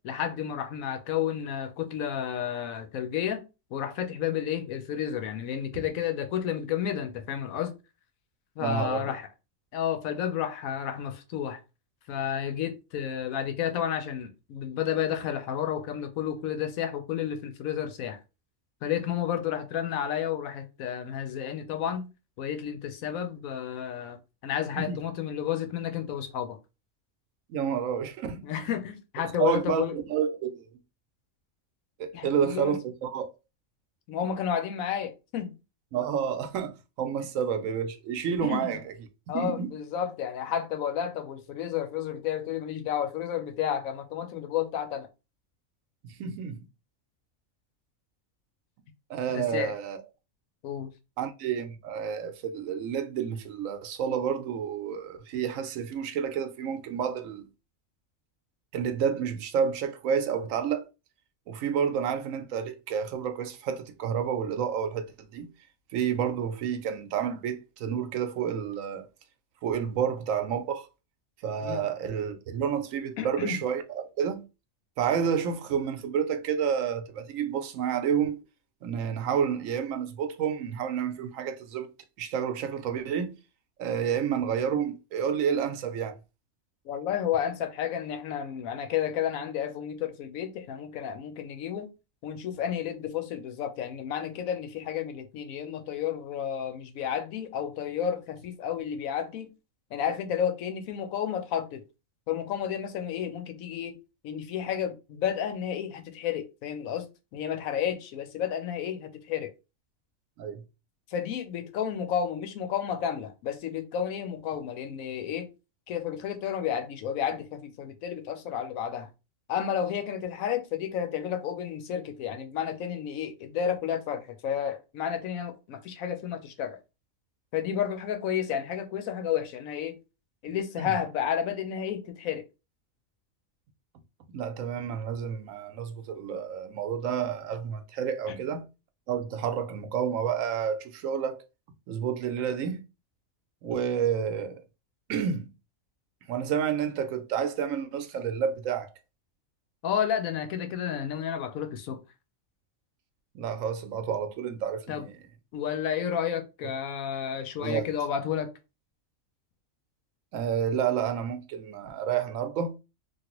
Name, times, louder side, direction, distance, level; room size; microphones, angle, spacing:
voice 1, 0.0-3.4 3.7-7.7 8.6-9.3 9.7-11.6 12.1-18.2 18.8-22.1 22.4-26.6 28.4-29.9 32.1-32.8 34.1-35.5 38.4-38.7 39.3-45.1 49.3-49.7 50.6-50.9 71.6-71.9 73.2-73.6 86.9-91.9 92.2-99.5 99.9-101.8 102.3-104.0 104.2-109.5 111.1-115.5 115.9-119.1 119.5-126.8 127.5-130.0 130.4-132.4 138.3-138.4 149.8-152.0 154.9-155.1 155.5-158.5, left 9 dB, 90° left, 1.1 m, -31 dB
voice 2, 8.6-9.1 24.7-25.0 27.5-28.4 29.4-30.7 32.0-33.3 35.9-38.9 39.3-39.7 46.0-46.6 49.1-50.0 51.2-57.5 58.7-60.8 61.5-65.5 65.9-69.0 69.6-70.9 71.4-74.4 75.0-78.4 78.8-81.9 82.2-83.3 83.8-86.2 110.4-110.6 130.5-130.9 134.3-138.6 139.1-141.4 141.9-142.8 143.6-144.6 145.1-145.5 146.3-148.9 153.3-155.1 157.6-157.9 160.3-162.7, right 8 dB, 75° right, 1.0 m, -30 dB
3.0 x 2.4 x 3.0 m
omnidirectional pair, 1.4 m